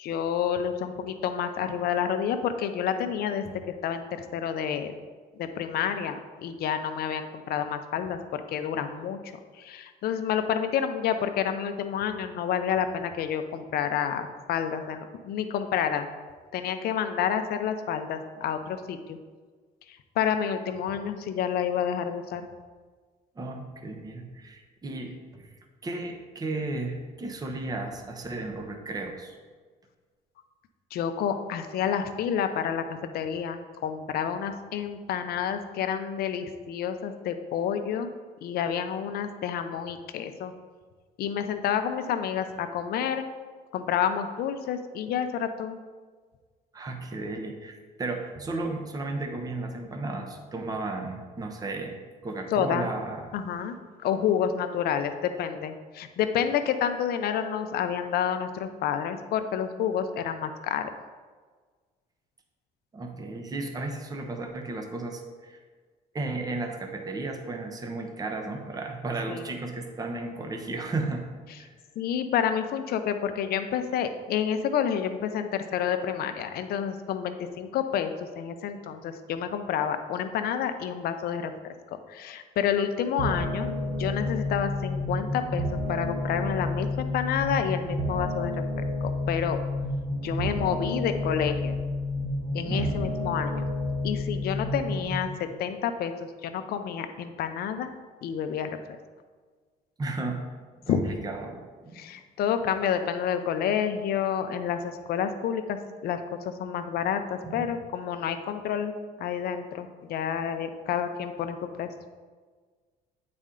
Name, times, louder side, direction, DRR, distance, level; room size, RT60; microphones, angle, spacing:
voice 1, 0.0-3.4 3.8-4.0 4.3-4.9 5.4-9.2 9.6-16.1 16.5-19.2 20.2-22.4 30.9-38.1 38.4-40.5 41.2-43.3 43.7-45.8 52.5-52.9 53.3-53.8 54.0-60.9 69.3-69.4 72.0-78.1 78.4-81.5 82.1-88.6 89.3-89.6 90.2-91.8 92.5-93.7 94.0-96.1 96.4-97.9 98.2-98.7 100.9-101.2 101.9-108.9 109.2-111.9, left 8 dB, 65° left, 8 dB, 0.6 m, -29 dB
voice 2, 23.4-25.6 25.8-29.4 46.7-52.0 52.2-53.3 62.9-65.6 66.1-71.3 71.6-71.7 92.6-93.3 100.0-100.4 100.9-102.0 107.4-107.7, right 2 dB, 20° right, 3 dB, 0.8 m, -34 dB
sound 1, 83.2-95.2, left 1 dB, 85° right, 1.2 m, -30 dB
8.8 x 4.2 x 3.7 m, 1.5 s
cardioid pair, 110°, 17 cm